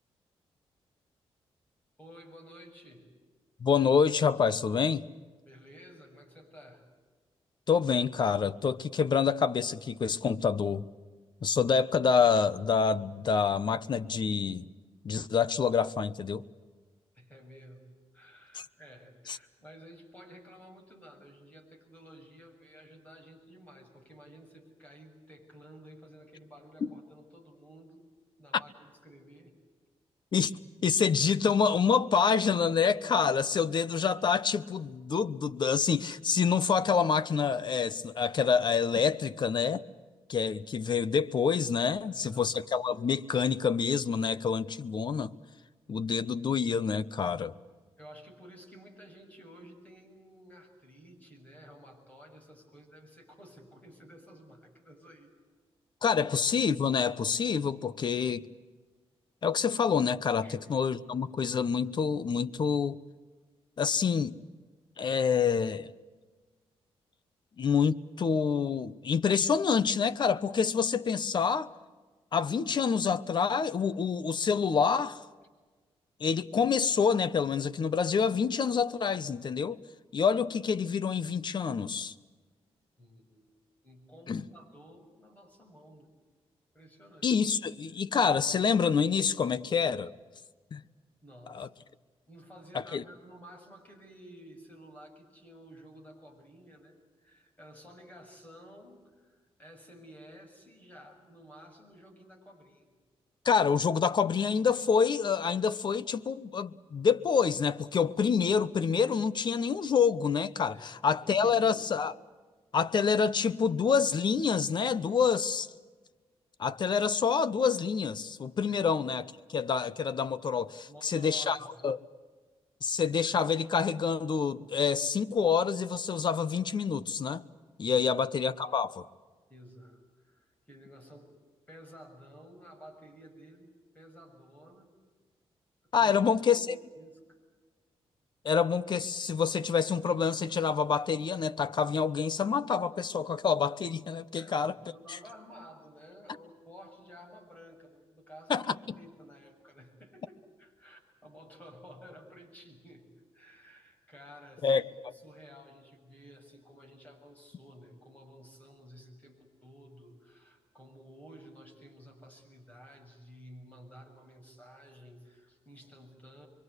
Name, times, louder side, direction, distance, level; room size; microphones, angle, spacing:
voice 1, 2.0-3.1 5.4-6.8 17.1-17.9 18.1-28.0 28.4-29.5 42.0-42.5 48.0-55.3 60.4-60.6 83.0-83.5 83.8-86.1 86.7-87.3 91.2-91.7 92.3-102.9 110.7-111.9 118.7-118.8 120.9-121.7 128.0-128.2 129.5-131.3 131.7-134.9 136.0-136.2 136.5-136.6 137.0-137.4 144.4-153.1 153.3-154.8 155.1-166.5, equal, 15° left, 7.2 m, -53 dB
voice 2, 3.6-5.0 7.7-10.9 11.4-14.6 15.0-16.4 18.5-18.6 19.3-19.4 26.8-26.9 30.3-30.5 30.8-39.8 40.3-45.3 45.9-47.5 56.0-58.4 59.4-63.0 63.8-64.4 65.0-65.9 67.6-71.7 72.3-75.2 76.2-79.8 80.1-82.1 84.3-84.4 87.2-90.1 90.7-90.8 91.5-91.7 92.9-93.0 103.4-112.1 112.7-115.7 116.6-121.6 121.8-122.0 122.8-127.4 127.8-129.0 135.9-136.6 138.4-144.8 148.5-148.7 154.6-155.1, left 6 dB, 45° left, 1.0 m, -27 dB
26.0 x 24.0 x 8.2 m
wide cardioid pair, 125°, 10 cm